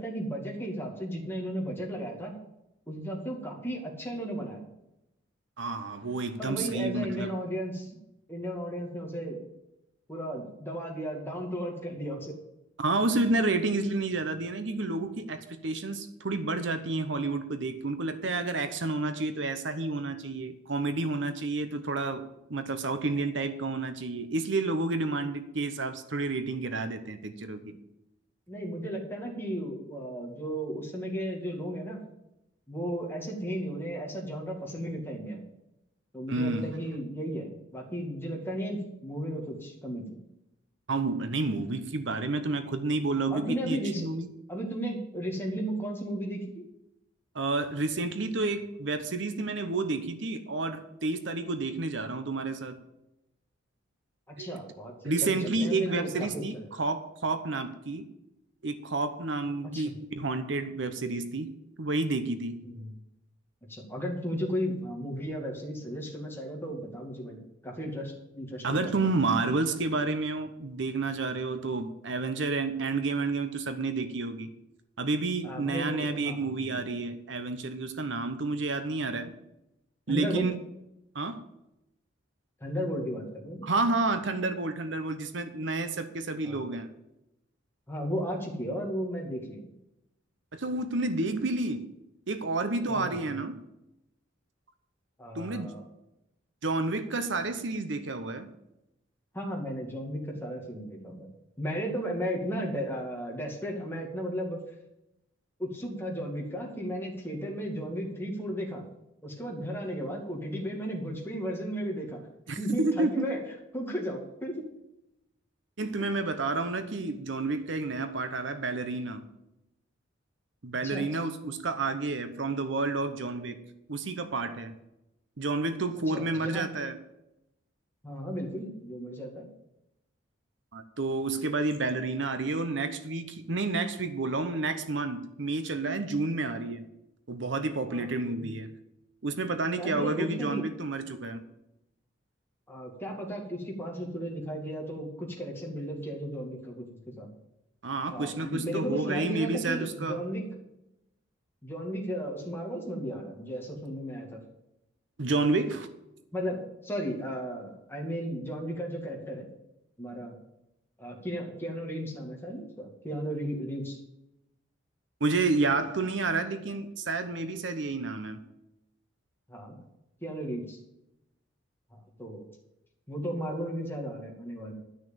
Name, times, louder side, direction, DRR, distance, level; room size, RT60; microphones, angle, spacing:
voice 1, 0.0-2.4 2.9-4.7 6.4-7.9 8.3-9.4 10.1-12.3 28.5-32.0 32.7-35.5 36.1-40.2 43.3-44.1 44.5-46.6 54.3-56.7 59.7-59.9 62.6-62.9 63.7-69.0 75.4-76.7 80.1-80.5 82.6-83.7 86.4-86.7 87.9-89.7 92.9-93.4 95.2-95.9 99.3-101.3 101.6-104.6 105.6-108.9 109.2-112.3 112.6-113.4 113.7-114.6 116.0-116.1 120.8-121.1 126.1-126.7 128.0-129.5 137.9-138.1 138.4-138.5 139.8-140.7 142.7-147.3 148.1-150.4 151.6-154.4 156.3-159.5 160.0-160.4 161.0-164.0 169.5-169.8 170.2-170.8 171.9-172.5 173.1-174.7, equal, 10° left, 0 dB, 2.3 m, -35 dB
voice 2, 5.6-7.3 12.8-22.2 22.5-27.8 36.3-36.7 40.9-44.3 47.3-52.8 54.4-54.6 55.0-58.1 58.6-61.5 61.8-62.6 68.6-74.5 75.0-79.3 80.1-80.6 81.1-81.4 83.6-86.9 90.5-91.9 92.3-93.6 95.3-95.7 96.6-98.5 112.5-113.3 115.8-119.3 120.6-123.6 123.9-124.7 125.4-127.0 130.7-136.9 137.3-138.7 139.2-141.4 147.8-150.2 155.2-155.9 165.2-168.4, right 3 dB, 65° right, 9 dB, 0.9 m, -30 dB
11.5 x 6.4 x 8.7 m, 0.88 s
head